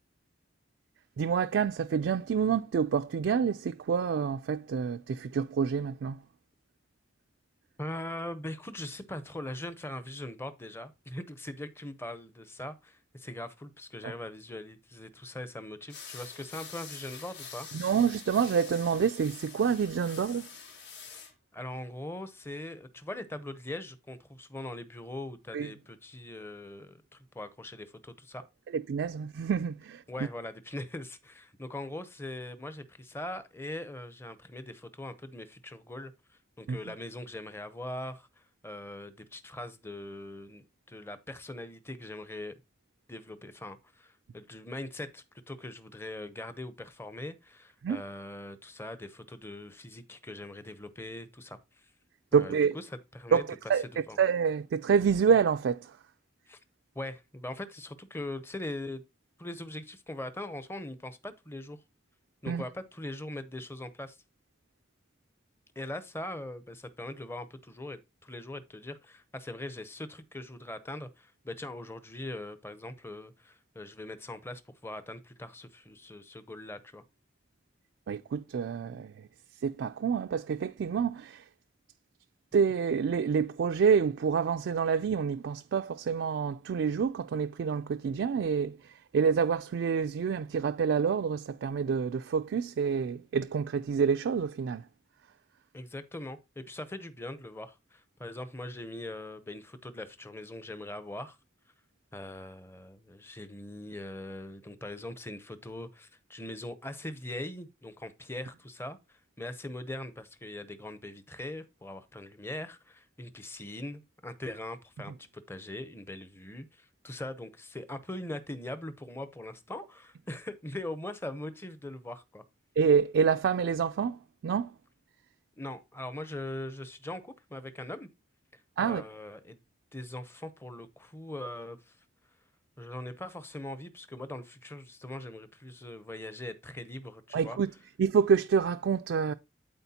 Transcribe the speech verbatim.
Dis-moi, Cannes, ça fait déjà un petit moment que tu es au Portugal et c'est quoi euh, en fait euh, tes futurs projets maintenant? Euh, bah écoute, je sais pas trop. Là, je viens de faire un vision board déjà. Donc c'est bien que tu me parles de ça. Et c'est grave cool parce que Ah, j'arrive à visualiser tout ça et ça me motive. Tu vois ce que c'est un peu un vision board ou pas? non, justement, j'allais te demander, c'est c'est quoi un vision board? Alors en gros, c'est, tu vois les tableaux de liège qu'on trouve souvent dans les bureaux où tu as des Oui, petits euh, trucs pour accrocher des photos, tout ça. les punaises. Ouais, voilà, des punaises. Donc en gros, c'est moi j'ai pris ça et euh, j'ai imprimé des photos un peu de mes futurs goals. Donc euh, la maison que j'aimerais avoir, euh, des petites phrases de, de la personnalité que j'aimerais développer, enfin euh, du mindset plutôt que je voudrais euh, garder ou performer. Euh, tout ça, des photos de physique que j'aimerais développer, tout ça. Donc Euh, du coup, t'es ça te permet donc de t'es très, passer t'es devant. très, t'es très visuel en fait. Ouais, bah en fait, c'est surtout que, tu sais, les, tous les objectifs qu'on va atteindre, en soi, on n'y pense pas tous les jours. Donc, on va pas tous les jours mettre des choses en place. Et là, ça, euh, bah, ça te permet de le voir un peu toujours et tous les jours et de te dire, ah, c'est vrai, j'ai ce truc que je voudrais atteindre. Bah tiens, aujourd'hui, euh, par exemple, euh, euh, je vais mettre ça en place pour pouvoir atteindre plus tard ce, fu- ce, ce goal-là, tu vois. Bah écoute, euh, c'est pas con, hein, parce qu'effectivement, t'es- les, les projets ou pour avancer dans la vie, on n'y pense pas forcément tous les jours quand on est pris dans le quotidien et, et les avoir sous les yeux, un petit rappel à l'ordre, ça permet de, de focus et, et de concrétiser les choses au final. Exactement. Et puis, ça fait du bien de le voir. Par exemple, moi, j'ai mis euh, bah, une photo de la future maison que j'aimerais avoir. Euh, j'ai mis, euh, donc par exemple, c'est une photo d'une maison assez vieille, donc en pierre, tout ça, mais assez moderne parce qu'il y a des grandes baies vitrées pour avoir plein de lumière, une piscine, un terrain pour faire un petit potager, une belle vue, tout ça. Donc c'est un peu inatteignable pour moi pour l'instant, mais au moins ça me motive de le voir, quoi. Et, et la femme et les enfants? Non? Non, alors moi je, je suis déjà en couple mais avec un homme Ah oui. euh, et des enfants pour le coup. euh, Je n'en ai pas forcément envie, parce que moi, dans le futur, justement, j'aimerais plus euh, voyager, être très libre, tu Ah, vois. écoute, il faut que je te raconte.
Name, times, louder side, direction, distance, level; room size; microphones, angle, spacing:
voice 1, 1.2-6.2 14.0-14.1 17.7-20.5 25.5-25.7 28.7-30.0 36.7-36.8 47.8-48.0 52.3-52.8 53.3-56.0 62.5-62.6 78.1-79.3 79.6-81.4 82.5-94.8 122.8-124.7 128.8-129.0 137.3-137.7 138.0-139.3, right 6 dB, 80° right, 0.3 m, -27 dB
voice 2, 7.8-17.7 21.1-21.2 21.5-28.4 30.1-36.1 36.6-42.6 43.1-51.6 52.3-53.4 53.9-54.2 56.5-56.6 56.9-59.0 59.4-61.8 62.4-64.2 65.8-77.0 95.7-101.4 102.1-122.4 125.6-128.1 128.8-129.6 129.9-132.0 132.8-137.6, left 1 dB, 15° left, 0.6 m, -41 dB
sound 1, 15.9-21.3, left 6 dB, 70° left, 1.8 m, -46 dB
12.5 x 4.2 x 2.8 m
head